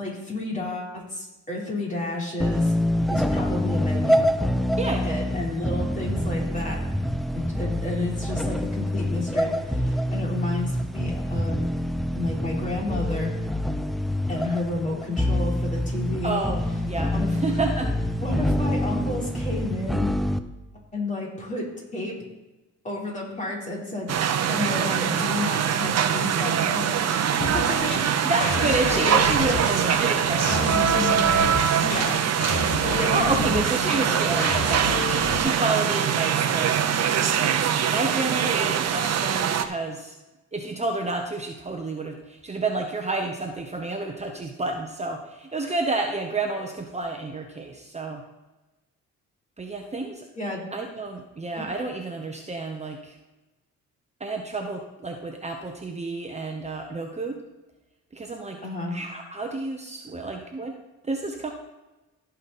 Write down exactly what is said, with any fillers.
like three dots or three dashes is probably like, yeah, it, and little things like that. And, and it's just like a complete mystery. And it reminds me of like my grandmother and her remote control for the T V. Oh, yeah. One of my uncles came in and like put tape over the parts and said, that's good. Okay, good. So she was scared. She followed the advice. Because if you told her not to, she totally would have. She'd have been like, "You're hiding something from me. I'm going to touch these buttons." So it was good that yeah, Grandma was compliant in your case. So, but yeah, things. Yeah, I don't. Yeah, I don't even understand. Like, I had trouble like with Apple T V and uh, Roku. Because I'm like, uh-huh. how, how do you swear? Like, what? This is. Co-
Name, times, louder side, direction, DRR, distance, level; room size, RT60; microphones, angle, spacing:
voice 1, 0.0-2.7 3.1-4.3 5.0-6.8 7.3-11.7 12.1-13.3 14.3-16.4 17.1-17.3 18.2-20.1 20.9-22.2 22.8-29.6 29.9-30.0 30.4-31.4 31.8-32.2 32.6-34.5 35.3-35.8 37.4-37.5 50.3-50.6 51.5-51.6 58.6-59.0, left 2 dB, 25° left, -3 dB, 4.1 m, -31 dB
sound 1, 2.4-20.4, left 1 dB, ahead, 0.6 m, -26 dB
voice 2, 4.8-5.4 16.2-17.1 17.4-17.9 28.2-30.7 33.1-36.7 37.9-40.2 40.5-48.2 49.6-50.2 50.7-53.1 54.2-57.3 58.1-58.6 58.9-60.7 61.0-61.5, right 3 dB, 20° right, 2 dB, 1.1 m, -30 dB
sound 2, 24.1-39.6, right 8 dB, 60° right, 0.9 m, -23 dB
sound 3, 27.4-35.4, left 4 dB, 75° left, 2.0 m, -31 dB
15.5 x 5.3 x 4.3 m, 1.1 s
cardioid pair, 90°, 30 cm